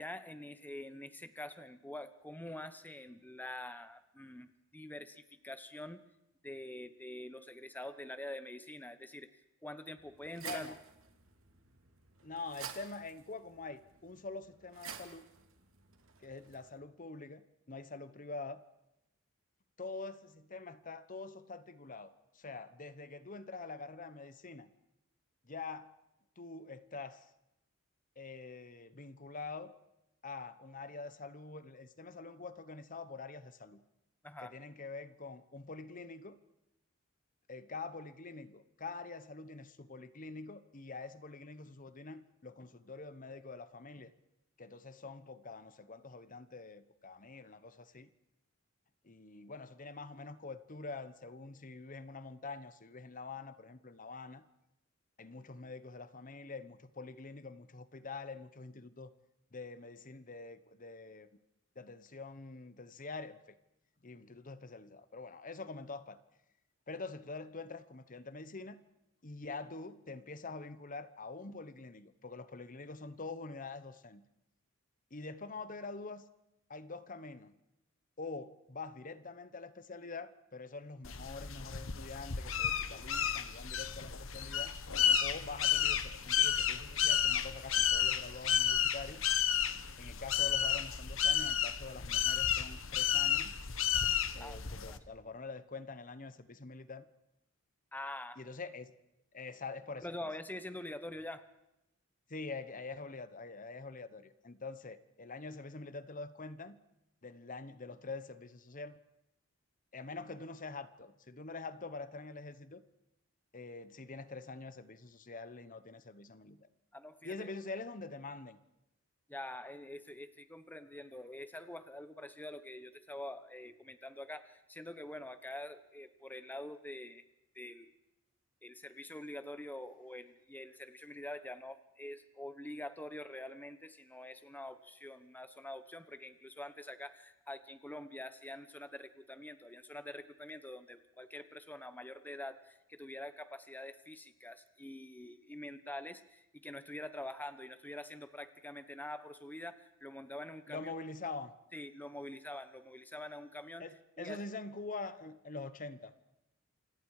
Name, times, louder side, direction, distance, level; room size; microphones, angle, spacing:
voice 1, 0.0-6.0 6.4-9.3 9.6-10.7 34.2-34.5 94.4-94.6 94.9-95.0 97.9-98.4 100.0-101.5 116.9-117.5 119.3-127.2 127.5-127.9 128.6-150.9 151.7-153.9 154.2-154.4, left 1 dB, 10° left, 1.0 m, -46 dB
fence Yank, 10.0-16.8, right 7 dB, 75° right, 2.8 m, -51 dB
voice 2, 10.4-10.7 12.2-15.3 16.2-18.6 19.8-24.7 25.5-25.9 26.4-27.3 28.2-29.7 30.2-33.8 34.4-36.4 37.5-44.1 44.6-48.1 49.0-54.4 55.2-59.1 59.5-61.3 61.7-63.6 64.0-66.2 66.9-68.8 69.2-74.2 75.1-76.2 76.7-77.6 78.2-84.7 85.2-89.2 90.0-93.5 94.3-97.0 98.4-98.9 99.3-100.1 102.3-106.8 107.2-109.0 109.9-112.8 113.5-116.7 117.2-118.6 150.7-151.5 153.8-156.1, left 3 dB, 40° left, 1.1 m, -45 dB
sound 1, 81.0-95.0, left 9 dB, 70° left, 1.4 m, -32 dB
29.0 x 26.0 x 4.9 m
head